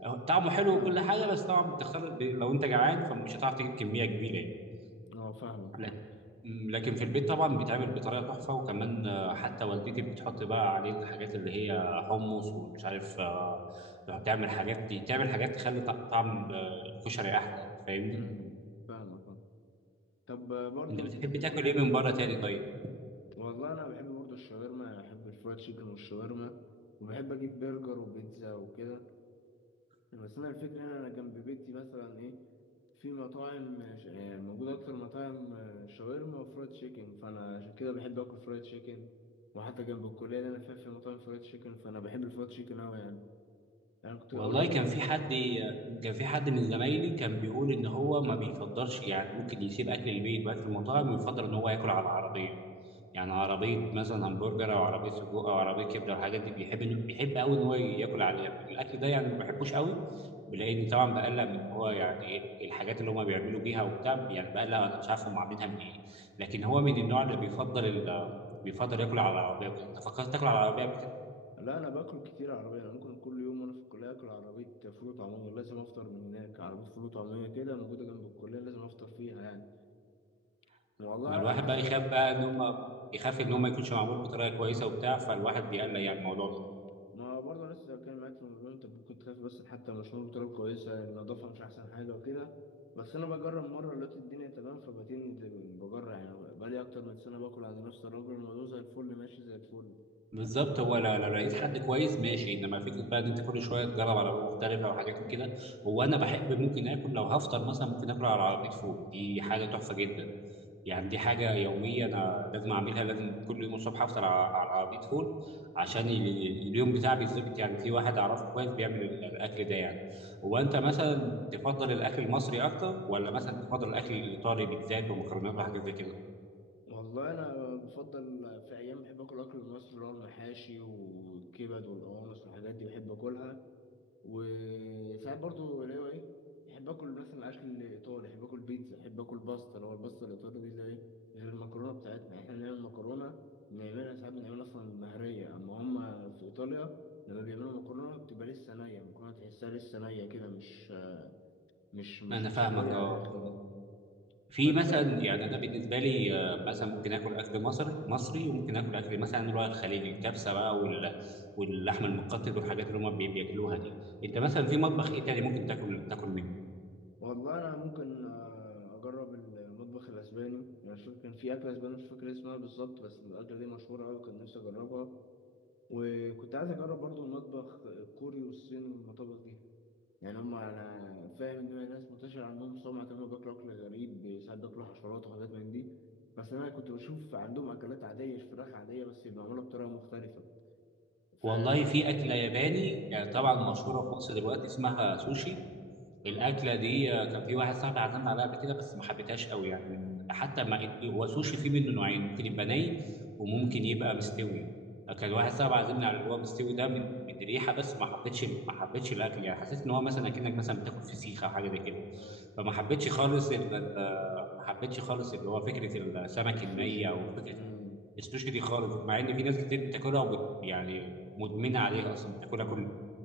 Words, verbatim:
طعمه حلو وكل حاجه، بس طبعا بتختار ب- لو انت جعان فمش هتعرف تجيب كميه كبيره يعني. اه فاهمك لا- اه. م، لكن في البيت طبعا بيتعمل بطريقه تحفه، وكمان آه، حتى والدتي بتحط بقى عليه الحاجات اللي هي حمص ومش عارف آه، تعمل حاجات دي، تعمل حاجات تخلي ط- طعم آه، الكشري احلى، فاهمني. امم فاهمك اه. طب آه، انت برضو انت بتحب تاكل ايه من بره تاني طيب؟ والله انا بحب برضو الشاورما، يعني بحب الفرايد تشيكن والشاورما، وبحب اجيب برجر وبيتزا وكده. بس انا الفكره هنا انا جنب بيتي مثلا ايه، في مطاعم ش- آه، موجود اكتر مطاعم آه، شاورما وفرايد تشيكن، فانا عشان كده بحب اكل فرايد تشيكن. وحتى جنب الكليه اللي انا فيها في مطاعم فرايد تشيكن، فانا بحب الفرايد تشيكن اوي يعني. انا كنت اقول والله لك كان في حد كان في حد من زمايلي كان بيقول ان هو ما بيفضلش، يعني ممكن يسيب اكل البيت واكل المطاعم ويفضل ان هو ياكل على العربيه. يعني عربيه مثلا همبرجر او عربيه سجق او عربيه كبده والحاجات دي، بيحب إنه- بيحب قوي ان هو ياكل عليها. الاكل ده يعني ما بحبوش قوي، لاني طبعا بقلق من هو يعني إيه الحاجات اللي هم بيعملوا بيها وبتاع، يعني بقلق انا مش عارف هم عاملينها من ايه. لكن هو من النوع اللي بيفضل ال... بيفضل ياكل على العربيه وكده. انت فكرت تاكل على العربيه قبل كده؟ لا، انا باكل كتير عربيه، انا ممكن كل يوم وانا في الكليه اكل عربيه فول وطعميه، لازم افطر من هناك. عربيه فول وطعميه كده موجوده جنب الكليه، لازم افطر فيها يعني. ما والله الواحد بقى احسن. يخاف بقى ان هم يخاف ان هم ما يكونش معمول بطريقه كويسه وبتاع، فالواحد بيقلق يعني الموضوع ده. ما برضه أنا لسه كان معاك في الموضوع، انت ممكن تخاف بس حتى مش معمول بطريقه كويسه، النظافه مش احسن حاجه وكده. بس انا بجرب مره لقيت الدنيا تمام، فبتني د- بجرب يعني، بقالي اكتر من سنه باكل عند نفس الراجل، الموضوع زي الفل ماشي زي الفل. بالظبط. هو لو لو لقيت حد كويس ماشي، انما فكره بقى ان انت كل شويه تجرب على عربيه مختلفه او حاجات من كده. هو انا بحب ممكن اكل لو هفطر مثلا، ممكن اكل على عربيه فول، دي حاجه تحفه جدا. يعني دي حاجه يوميه انا لازم اعملها، لازم كل يوم الصبح افطر على على عربيه فول عشان ال- ال- اليوم بتاعي بيتظبط. يعني في واحد اعرفه كويس بيعمل ال- الاكل ده يعني. هو انت مثلا تفضل الاكل المصري اكتر، ولا مثلا تفضل الاكل الايطالي، بيتزات ومكرونات وحاجات زي كده؟ والله انا بفضل في ايام بحب اكل اكل المصري اللي هو المحاشي والكبد والقوانص والحاجات دي بحب اكلها. وساعات برضو اللي هو ايه، بحب اكل مثلا اكل ايطالي، بحب اكل بيتزا، بحب اكل باستا اللي هو الباستا الايطالي دي اللي ايه، غير المكرونه بتاعتنا. يعني احنا بنعمل مكرونه، بنعملها ساعات بنعملها اصلا مهريه، اما هم في ايطاليا لما بيعملوا مكرونه بتبقى لسه نيه، المكرونه تحسها لسه نيه كده، مش مش مش انا فاهمك مستويه على اه. الاخر. في فانت مثلا يعني انا بالنسبه لي آه، مثلا ممكن اكل اكل مصري مصري وممكن اكل اكل مثلا اللي هو الخليجي، الكبسه بقى وال واللحم المقطط والحاجات اللي هم بي- بياكلوها دي. انت مثلا في مطبخ ايه تاني ممكن تاكل تاكل منه؟ والله انا ممكن آه، اجرب المطبخ الاسباني، يعني مش فاكر كان في اكله اسباني مش فاكر اسمها بالظبط، بس الاكله دي مشهوره قوي كان نفسي اجربها. وكنت عايز اجرب برضو المطبخ الكوري والصيني والمطابخ دي. يعني هم انا فاهم ان هم ناس منتشر عنهم سمعة ان هم بياكلوا اكل غريب، ساعات بياكلوا حشرات وحاجات من دي. بس انا كنت بشوف عندهم اكلات عادية، فراخ عادية بس معمولة بطريقة مختلفة. ف والله في اكله ياباني آه، طبعا مشهوره في مصر دلوقتي اسمها سوشي. اه الاكله دي آه، كان في واحد صاحبي عزمنا عليها قبل كده بس ما حبيتهاش قوي يعني. من حتى ما هو سوشي فيه منه نوعين، ممكن يبقى ني وممكن يبقى مستوي. كان واحد صاحبي عازمنا على اللي هو مستوي ده، من من الريحه بس ما حبيتش ما حبيتش الاكل، يعني حسيت ان هو مثلا اكنك مثلا بتاكل فسيخه او حاجه زي كده. اه فما حبيتش خالص ال- ال- ما حبيتش خالص اللي هو فكره السمك الني السوشي. او فكره امم السوشي دي خالص، مع ان في ناس كتير بتاكلها وبت يعني مدمنه عليها اصلا بتاكلها كل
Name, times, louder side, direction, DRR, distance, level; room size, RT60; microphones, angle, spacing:
voice 1, 0.0-4.5 5.7-5.9 6.4-18.2 20.9-21.1 21.4-22.6 44.3-52.5 53.1-59.9 60.5-68.3 68.6-69.9 70.1-71.0 81.3-86.5 100.3-110.3 110.8-115.3 115.7-121.3 121.6-126.1 152.3-153.5 154.5-161.1 161.6-163.9 164.2-166.5 191.4-195.6 196.2-202.9 203.4-204.6 205.1-210.8 211.1-217.2 218.2-221.1 221.4-222.8, right 2 dB, 30° right, 6 dB, 1.0 m, -32 dB
voice 2, 5.1-6.0 18.1-18.6 18.9-19.4 20.3-21.8 23.4-26.6 27.0-29.0 30.1-32.4 33.0-39.1 39.5-43.2 44.0-45.0 47.6-47.8 59.4-59.6 71.6-79.7 81.0-81.9 83.4-83.7 85.8-85.9 87.1-92.6 93.0-100.0 100.7-101.1 115.8-116.1 126.9-133.6 134.2-136.3 136.7-141.0 141.3-143.4 143.7-147.0 147.3-151.3 151.9-153.6 154.6-155.1 158.4-158.7 164.3-164.7 167.2-175.1 175.9-179.6 180.2-185.9 186.4-190.4 191.4-191.9 193.3-193.6 196.2-196.7 203.5-203.9 212.1-212.4 216.4-217.2 217.5-218.0 222.6-222.8, left 3 dB, 85° left, 11 dB, 0.6 m, -42 dB
14.5 x 10.0 x 7.8 m, 2.3 s
head